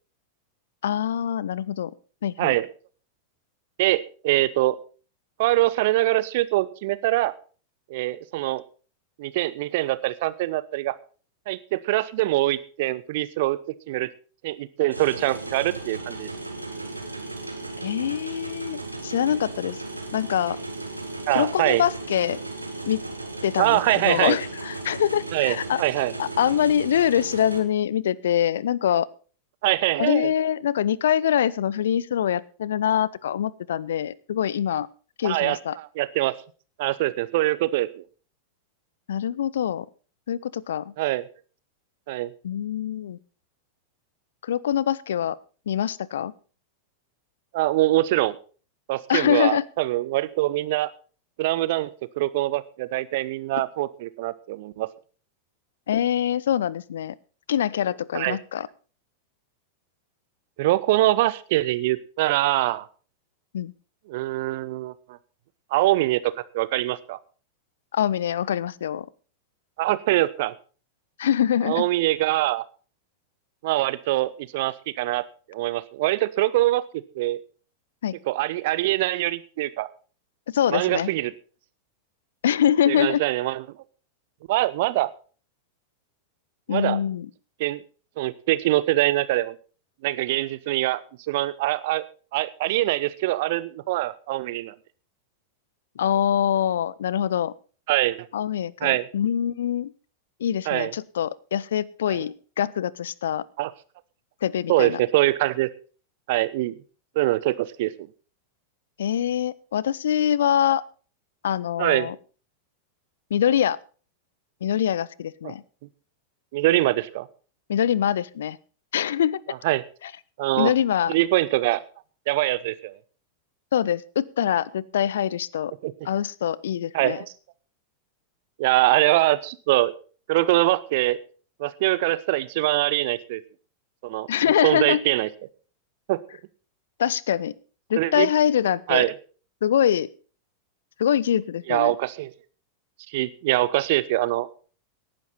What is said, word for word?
ああ、なるほど。はいはい。はい。で、えっと、ファウルをされながらシュートを決めたら、えーそのにてん、にてんだったりさんてんだったりが入って、プラスでもういってんフリースロー打って決める、いってん取るチャンスがあるっていう感じです。えー、知らなかったです。なんか、黒あ、子のバはい。スケ見てたんであ、はいはいはすけど、い。はい、あ、はいはい。ああんまりルール知らずに見てて、なんか、はいはいこはい。れ、なんかにかいぐらいそのフリースローやってるなとか思ってたんで、すごい今、すっきりあ、や、しました。やってます。あ、そうですね。そういうことですね。なるほど。そういうことか。はい。はい。うーん。黒子のバスケは見ましたか？ あ、もう、もちろん、バスケ部は多分割とみんな、スラムダンクと黒子のバスケが大体みんな通ってるかなって思います。えー、そうなんですね。好きなキャラとかいはい。ますか？黒子のバスケで言ったら、うん。うーん、青峰とかってわかりますか？青峰わかりますよ。あ、わかりますか？青峰が、まあ割と一番好きかなって思います。割と黒子のバスケってはい。結構あり、ありえないよりっていうか、そうです漫画すぎね。るっていう感じなんで、まあ、ま、まだ、うまだ、ん。現、その奇跡の世代の中でも、なんか現実味が一番あ、あ、あ、ありえないですけど、あるのは青峰なんで。おー、なるほど。はい。青峰か。うーはい。ん。いいですね。ちょはい。っと野生っぽいガツガツしたあ、セベみたいな。そうですね。そういう感じです。はい。いい。そういうの結構好きですね。ええ、私は、あはい。の、緑屋、緑屋が好きですあ、ね。緑間ですか？緑間ですね。あ、はい。あの、ス緑間、リーポイントがやばいやつですよね。そうです。打ったら絶対入る人、アウストいいですはい。ね。いやー、あれはちょっと、黒子のバスケ、バスケ部からしたら一番ありえない人です。その、存在しきれない人。確かに。絶対スリー、入るなんて、はい。すごい、すごい技術でいやー、おすよね。かしいです。し、いや、おかしいですけど、あの、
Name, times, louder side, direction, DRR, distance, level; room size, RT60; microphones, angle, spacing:
voice 1, 0.8-1.9 2.2-2.5 17.8-19.8 20.1-20.6 21.3-22.4 22.9-23.0 23.4-25.8 26.2-29.1 30.0-34.9 35.2-35.8 39.1-39.9 40.3-40.9 42.4-43.2 44.4-45.4 45.7-46.3 49.1-49.6 55.9-57.1 57.5-58.7 63.5-63.7 67.9-69.1 71.2-71.8 78.0-78.2 80.5-81.1 82.4-83.2 86.7-87.3 96.0-97.5 98.3-99.9 100.4-103.4 104.4-105.0 109.0-110.8 111.4-112.2 113.3-113.8 114.6-115.6 117.7-118.6 118.9-119.4 120.0-120.1 120.6-121.1 123.7-125.7 126.0-127.2 134.3-135.0 137.0-137.5 137.9-139.0 139.6-140.1 141.0-141.9, left 9 dB, 60° left, 23 dB, 0.5 m, -24 dB
voice 2, 3.8-4.7 5.4-7.3 7.9-8.6 9.2-10.9 11.5-13.6 13.9-14.1 14.4-16.3 21.3-21.8 23.6-24.4 25.3-26.1 29.6-30.3 35.2-36.3 36.8-38.0 41.0-41.3 42.1-42.3 47.5-48.3 48.9-50.9 51.4-51.9 52.2-54.9 58.1-58.4 60.6-62.9 64.1-65.2 65.7-67.2 69.8-70.5 71.6-72.6 73.6-75.2 75.5-76.8 77.1-77.4 78.3-79.9 80.7-81.3 82.9-83.6 84.5-85.1 86.7-87.0 87.6-87.8 88.2-89.5 90.0-92.0 92.3-94.7 97.9-98.3 98.8-99.1 100.7-100.9 102.1-102.2 103.6-103.7 104.7-105.7 106.3-106.8 107.1-107.9 111.8-112.1 115.4-115.5 116.5-117.3 119.6-119.8 120.4-120.7 121.1-121.8 122.3-122.9 125.8-125.9 126.9-127.3 128.6-129.9 130.3-131.2 131.6-133.4 134.0-134.3 134.6-135.3 136.1-136.2 138.0-138.3 138.9-139.1 141.7-142.3 143.1-144.5, right 17 dB, 50° right, 17 dB, 0.9 m, -23 dB
sound 1, 14.9-27.6, right 2 dB, 85° right, 2.2 m, -36 dB
18.0 x 10.5 x 4.2 m, 0.39 s
figure-of-eight pair, 90°, 0 cm